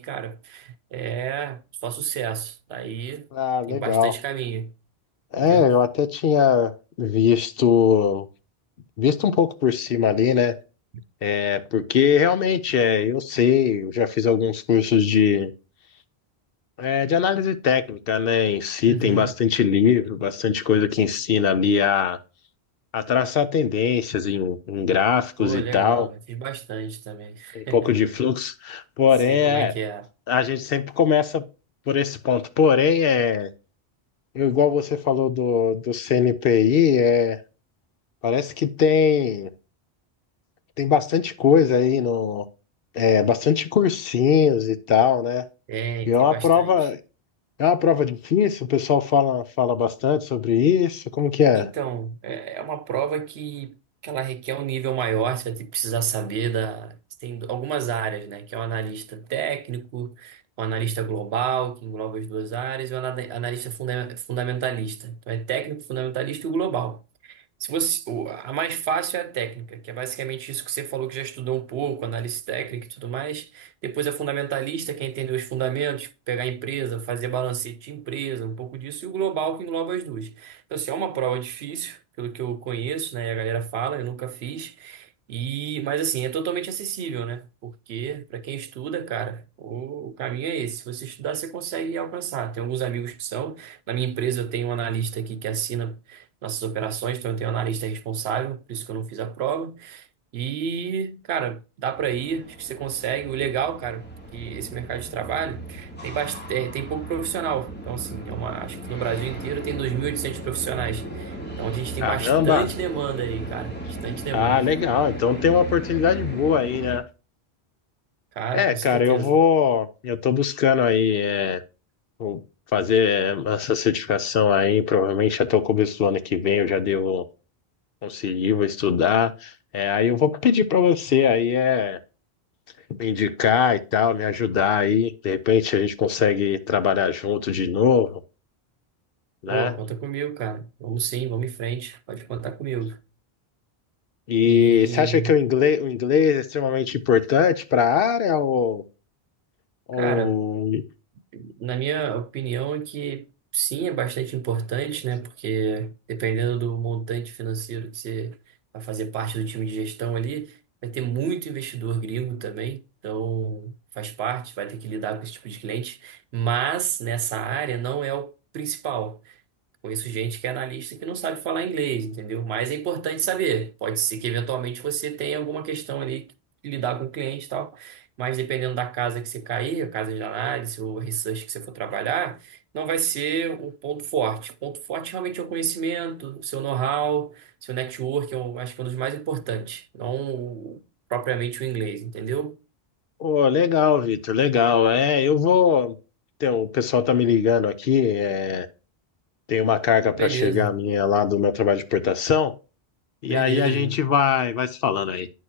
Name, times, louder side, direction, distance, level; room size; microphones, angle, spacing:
voice 1, 0.0-3.3 3.7-4.7 5.4-5.7 10.9-11.0 18.8-19.3 25.4-27.9 29.3-30.1 45.7-46.8 51.5-53.7 54.0-100.1 100.3-114.7 118.3-119.4 139.5-143.0 144.4-145.3 150.0-150.4 151.3-153.3 153.5-158.4 158.7-169.4 169.8-176.3 176.6-190.8 191.1-192.6 200.2-200.7 203.3-204.0, right 8 dB, 80° right, 0.9 m, -29 dB
voice 2, 3.3-4.1 5.3-6.7 7.0-8.3 9.0-10.6 11.2-15.5 16.8-22.2 22.9-26.1 27.5-29.7 30.3-31.4 31.9-33.5 34.3-37.4 38.2-39.5 40.8-42.4 42.9-45.4 46.1-47.0 47.6-51.7 112.0-112.7 114.3-117.0 118.5-121.6 122.2-122.4 122.7-127.2 128.0-132.0 133.0-138.2 139.4-139.7 144.3-148.8 149.9-150.8 193.2-196.0 196.4-198.7 199.5-202.5 203.2-205.3, left 7 dB, 65° left, 0.9 m, -21 dB
sound 1, 101.9-117.0, right 2 dB, 10° left, 2.2 m, -36 dB
9.3 x 6.4 x 2.8 m
omnidirectional pair, 1.1 m